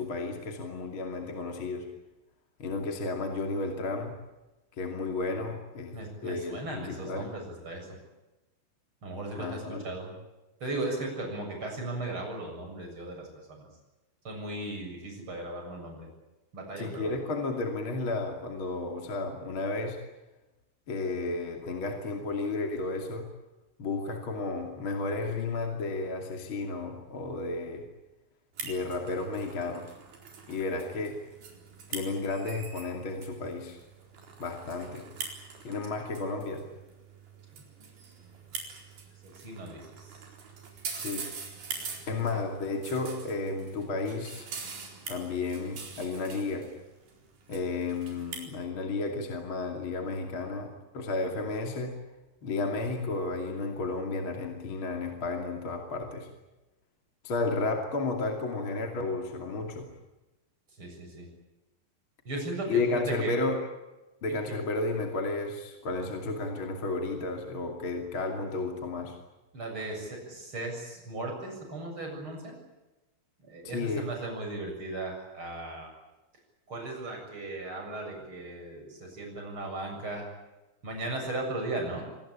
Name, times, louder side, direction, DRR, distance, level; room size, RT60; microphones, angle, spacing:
voice 1, 0.0-1.9 2.6-4.2 4.8-6.0 6.2-7.3 9.4-9.8 16.8-20.0 20.9-23.3 23.8-27.8 28.6-29.9 30.5-31.2 31.9-33.8 34.4-35.1 35.6-36.7 41.0-41.3 42.1-44.5 45.1-46.7 47.5-52.0 52.4-56.3 57.2-59.9 62.7-63.6 64.2-69.2 73.6-74.1, left 3 dB, 35° left, 3 dB, 2.7 m, -32 dB
voice 2, 5.9-8.0 9.0-10.1 10.6-13.7 14.2-16.1 16.5-17.1 39.2-40.2 42.1-42.4 60.8-61.3 62.2-63.4 69.5-72.6 73.4-75.9 76.7-80.3 80.8-82.1, right 2 dB, 25° right, 2 dB, 7.9 m, -37 dB
sound 1, 28.6-48.5, right 5 dB, 55° right, 6.0 m, -44 dB
26.5 x 19.5 x 8.8 m, 1.1 s
omnidirectional pair, 5.2 m